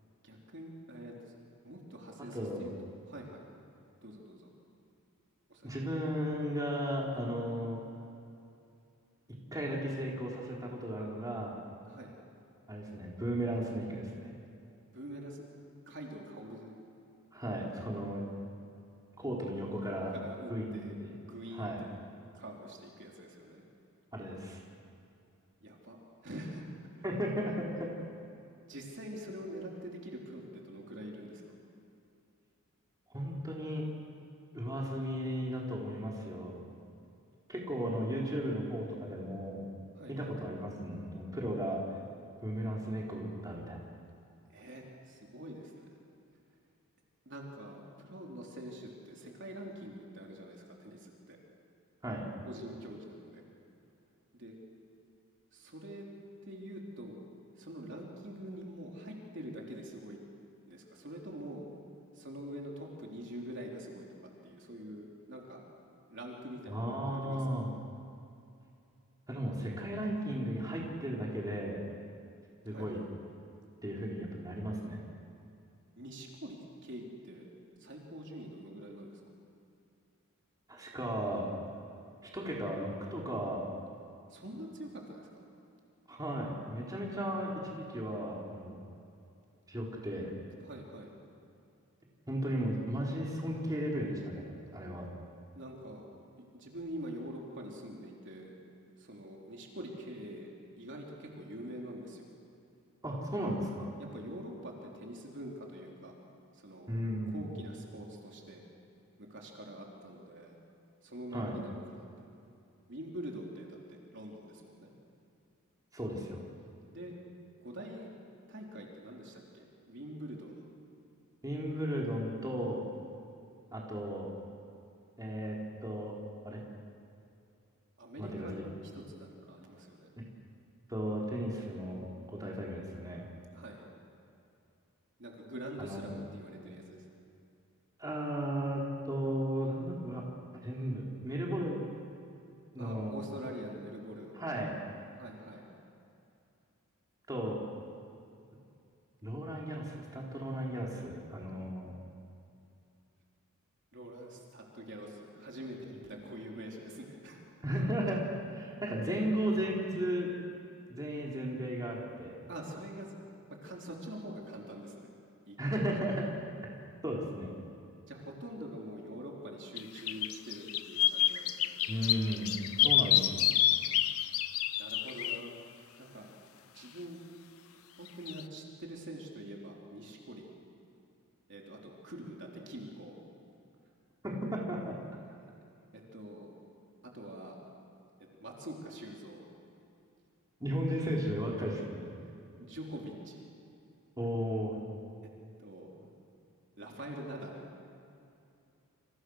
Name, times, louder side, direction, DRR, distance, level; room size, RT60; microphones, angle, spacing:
voice 1, 0.2-1.1 1.6-2.7 3.1-3.4 4.0-4.5 5.5-5.7 11.9-12.2 14.9-15.4 15.9-16.7 20.1-21.9 22.3-23.6 25.6-26.0 26.2-26.7 27.0-27.1 28.6-31.4 40.0-40.4 44.5-45.9 47.3-51.4 52.5-53.4 54.3-54.6 55.5-56.1 56.5-57.2 57.6-60.2 60.7-61.6 62.1-64.1 64.4-65.6 66.1-67.5 72.7-73.0 76.0-77.5 77.8-79.2 84.3-85.3 90.6-91.1 95.5-96.0 96.5-98.5 99.0-102.3 104.0-106.2 106.5-106.9 107.3-108.6 109.3-110.5 111.0-112.1 112.9-114.9 116.9-117.2 117.6-118.1 118.5-120.7 128.0-130.1 133.5-133.8 135.2-137.0 142.8-144.4 145.2-145.7 153.9-157.4 157.7-157.8 162.5-163.1 163.6-165.1 165.5-165.7 168.1-171.8 172.8-173.1 174.8-175.5 176.0-176.3 176.7-177.2 177.7-180.5 181.5-183.2 185.9-186.6 187.1-187.6 188.4-189.5 192.5-193.5 195.6-196.1 196.8-197.7, equal, 55° right, -1 dB, 3.7 m, -45 dB
voice 2, 2.2-2.7 5.6-7.8 9.5-11.6 12.7-14.3 17.3-18.2 19.2-20.1 20.5-21.1 21.5-21.8 24.1-24.6 27.0-27.9 33.1-33.9 34.5-36.6 37.5-39.6 40.1-41.8 42.4-43.8 52.0-52.3 66.7-67.7 69.3-71.8 72.6-73.0 73.8-75.0 80.7-81.5 82.3-83.7 86.1-88.8 89.7-90.3 92.3-95.1 103.0-103.9 106.9-107.4 111.3-111.5 115.9-116.4 121.4-122.8 123.7-124.3 125.2-126.1 126.4-126.6 128.2-128.5 130.9-133.3 135.8-136.1 138.0-140.2 140.6-141.9 142.7-143.2 144.4-144.8 147.3-147.6 149.2-151.9 157.6-158.2 158.5-160.4 160.9-162.4 165.6-166.3 167.0-167.5 171.9-172.5 172.8-173.4 184.2-185.0 190.6-192.0 194.2-194.8, equal, 15° right, -3 dB, 4.1 m, -35 dB
sound 1, 169.8-169.9 170.1-175.4 178.3-178.4, left 13 dB, 75° left, 0.8 m, -28 dB
29.5 x 27.5 x 6.5 m, 2.6 s
head